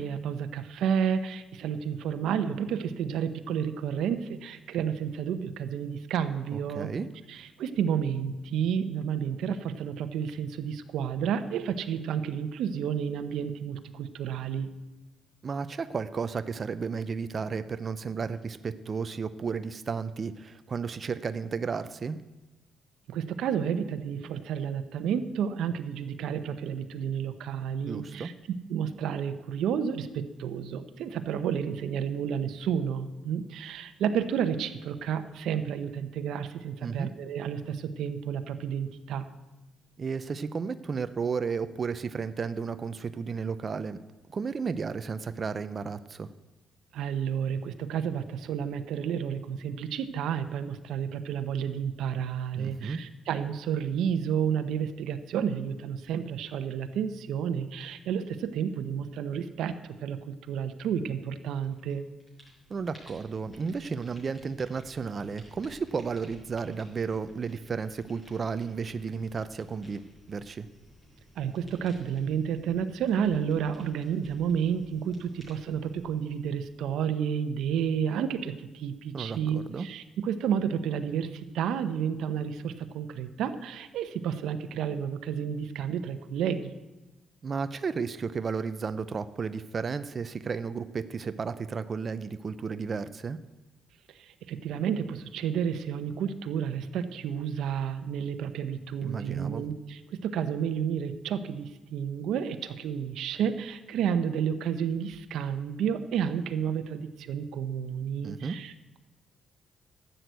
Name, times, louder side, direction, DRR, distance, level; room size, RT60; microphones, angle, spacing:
voice 1, 0.0-6.9 7.3-14.7 23.1-28.3 28.7-39.2 46.9-62.0 71.4-86.7 94.1-109.0, right 8 dB, 80° right, 10 dB, 0.8 m, -31 dB
voice 2, 6.5-7.1 15.4-22.2 27.9-28.3 36.8-37.1 40.0-44.0 44.3-46.3 52.5-53.0 62.7-70.0 70.3-70.7 79.1-79.9 87.4-93.4 99.0-99.6 108.2-108.6, right 5 dB, 40° right, 12 dB, 0.6 m, -33 dB
sound 1, 61.6-61.9 62.2-77.2, equal, 15° left, 5.6 m, -55 dB
12.5 x 7.8 x 8.1 m, 1.1 s
cardioid pair, 100°, 0 cm